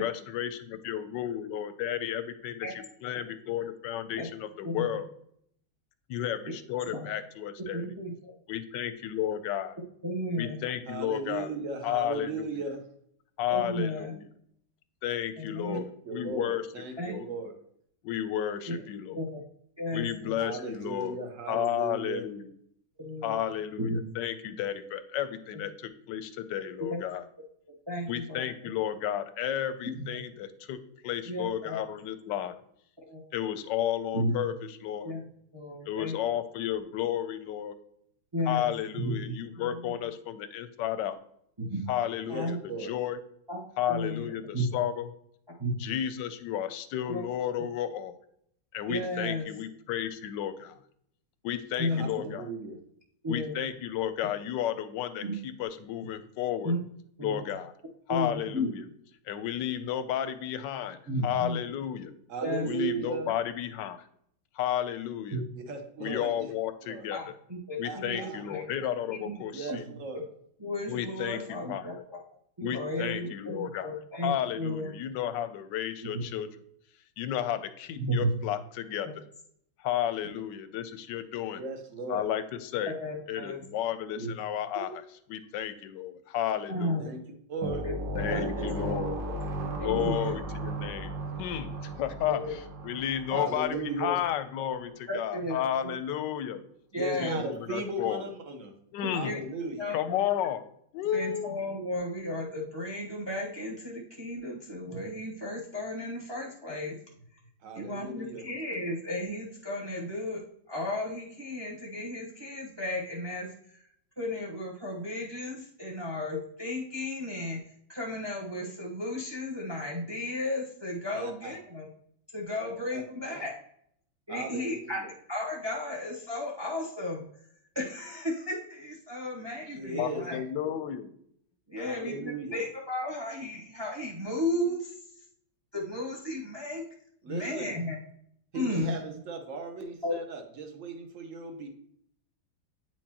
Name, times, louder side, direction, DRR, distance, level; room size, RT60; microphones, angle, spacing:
voice 1, 0.0-2.7 3.0-5.1 6.1-6.4 6.7-7.8 8.5-9.8 10.4-11.5 11.8-12.6 13.4-14.3 15.0-16.6 17.0-17.3 18.0-19.2 19.9-21.2 21.5-22.5 23.2-27.2 28.1-32.5 33.3-34.5 34.8-35.1 35.9-37.8 38.5-41.2 41.9-43.2 43.8-45.1 45.8-48.1 48.7-50.8 51.4-52.4 53.3-55.3 55.6-56.7 57.2-57.7 58.1-58.8 59.3-62.1 62.6-64.0 64.6-65.4 66.0-67.2 67.8-69.8 70.9-71.8 72.6-73.9 74.2-76.5 77.2-79.2 79.8-81.6 82.1-82.9 83.3-85.0 85.3-87.1 88.1-89.2 89.8-91.1 91.4-96.6 97.2-98.2 98.9-99.3 99.9-100.6 100.9-101.6 130.0-131.1, left 11 dB, 75° left, 11 dB, 1.1 m, -32 dB
voice 2, 7.7-8.1 10.0-10.6 13.5-14.1 15.4-15.8 17.0-17.2 18.7-18.8 19.2-19.4 19.8-20.3 23.0-23.5 23.8-24.0 25.5-25.6 26.9-27.0 27.9-28.4 29.9-30.0 31.2-31.8 33.0-33.2 34.1-34.3 35.0-35.2 35.5-36.1 38.3-38.7 39.0-39.8 41.6-41.8 42.3-42.6 43.5-44.7 45.6-45.7 47.1-47.2 48.9-49.5 51.8-52.1 53.2-53.5 55.2-55.4 56.6-56.8 57.2-57.4 58.1-58.7 61.1-61.6 62.4-62.7 65.3-65.4 67.1-69.4 69.7-69.8 70.6-72.2 72.6-74.9 76.1-76.2 77.9-78.3 79.0-79.1 82.9-83.6 84.1-84.4 84.7-84.9 86.7-87.0 87.8-87.9 88.3-88.7 89.8-90.4 92.3-92.5 93.3-93.5 95.1-95.6 95.8-95.9 96.9-97.4 99.0-99.4 99.8-100.2 101.1-107.0 107.7-110.4 110.7-113.8 114.2-117.6 117.9-121.9 122.3-123.5 124.3-125.0 125.3-127.2 127.7-130.4 131.7-135.1 135.7-136.8 137.3-138.0 138.5-138.9 140.0-140.1, left 1 dB, 20° right, -2 dB, 0.7 m, -34 dB
voice 3, 10.9-12.8 16.0-17.5 20.4-22.2 42.2-42.9 51.9-52.8 62.3-63.3 65.7-66.3 66.9-67.1 67.8-68.4 69.5-70.2 81.5-82.3 87.0-87.2 87.5-87.8 88.3-88.8 89.9-90.1 93.3-94.2 96.9-98.7 99.1-99.9 107.6-108.4 121.1-121.5 122.6-123.5 124.3-125.1 129.7-130.2 131.8-132.6 137.2-137.8 138.5-141.7, right 3 dB, 50° right, 5 dB, 1.0 m, -37 dB
sound 1, 87.6-94.1, right 2 dB, 70° right, 1.5 m, -35 dB
9.0 x 4.6 x 2.8 m, 0.68 s
omnidirectional pair, 2.2 m